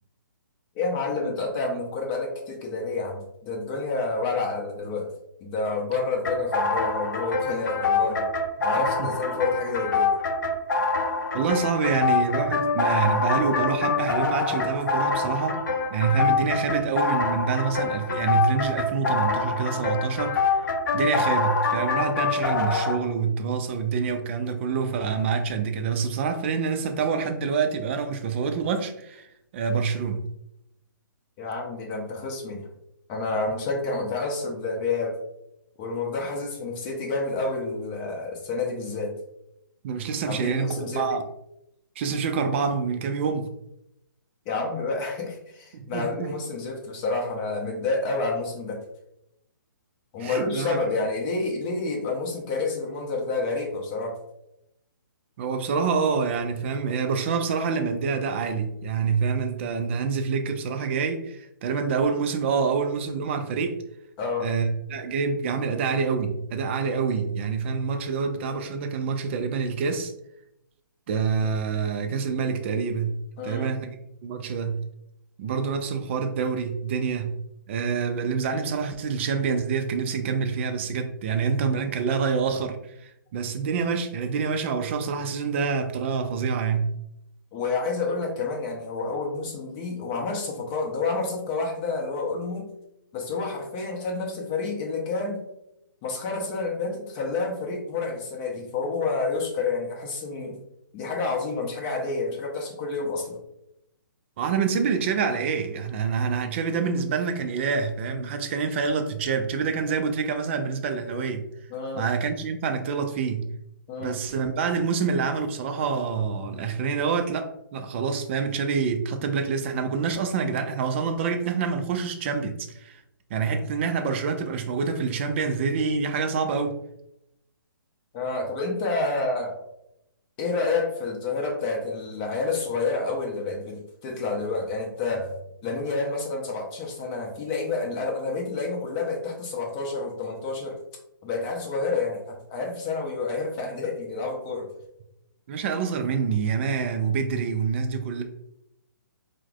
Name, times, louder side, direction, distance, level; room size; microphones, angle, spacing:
voice 1, 0.7-5.1 5.4-8.3 8.6-10.1 31.4-32.6 33.1-35.2 35.8-39.2 40.3-41.0 44.5-48.8 50.1-54.2 64.2-64.5 73.4-73.7 87.5-92.7 93.1-95.5 96.0-100.6 100.9-103.4 111.7-112.1 113.9-114.2 128.1-129.6 130.4-135.4 135.6-140.8 141.2-144.7, left 3 dB, 25° left, 0.7 m, -29 dB
sound 1, 6.2-23.0, left 4 dB, 60° left, 0.5 m, -25 dB
voice 2, 8.8-9.1 11.3-15.6 15.9-20.6 20.9-29.3 29.5-30.3 36.3-36.4 39.8-41.2 42.0-43.5 45.7-46.3 50.2-50.8 55.4-63.8 64.4-70.1 71.1-74.0 74.2-74.9 75.4-77.4 77.7-86.9 104.4-111.4 111.9-113.5 114.0-123.0 123.3-126.8 145.5-148.2, right 5 dB, 35° right, 0.4 m, -26 dB
4.6 x 2.1 x 2.2 m
figure-of-eight pair, 140°, 11 cm